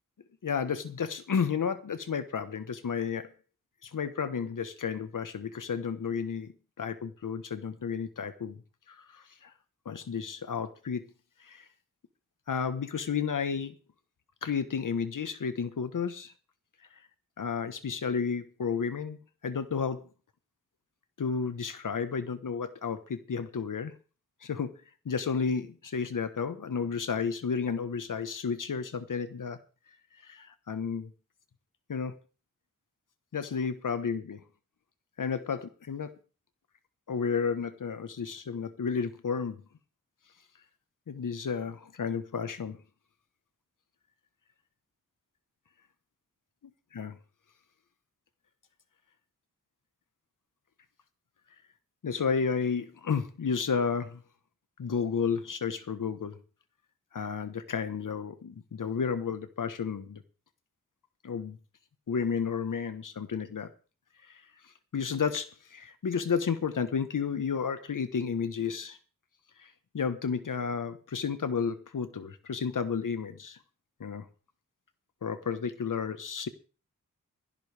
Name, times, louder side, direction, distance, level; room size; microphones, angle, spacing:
voice 1, 0.4-3.3 3.8-6.5 6.8-8.6 8.9-9.5 9.8-11.0 11.4-11.6 12.5-13.8 14.4-16.3 17.4-20.1 21.2-23.9 24.4-24.7 25.0-29.6 30.2-31.1 31.9-32.1 33.3-34.4 35.2-36.1 37.1-39.6 41.1-42.8 46.9-47.2 52.0-54.2 54.8-56.4 57.1-60.2 61.2-61.6 62.1-63.7 64.3-64.4 64.9-69.0 69.6-69.7 69.9-73.6 74.0-74.2 75.2-76.5, left 6 dB, 75° left, 1.3 m, -32 dB
16.5 x 15.5 x 3.5 m
cardioid pair, 60°, 32 cm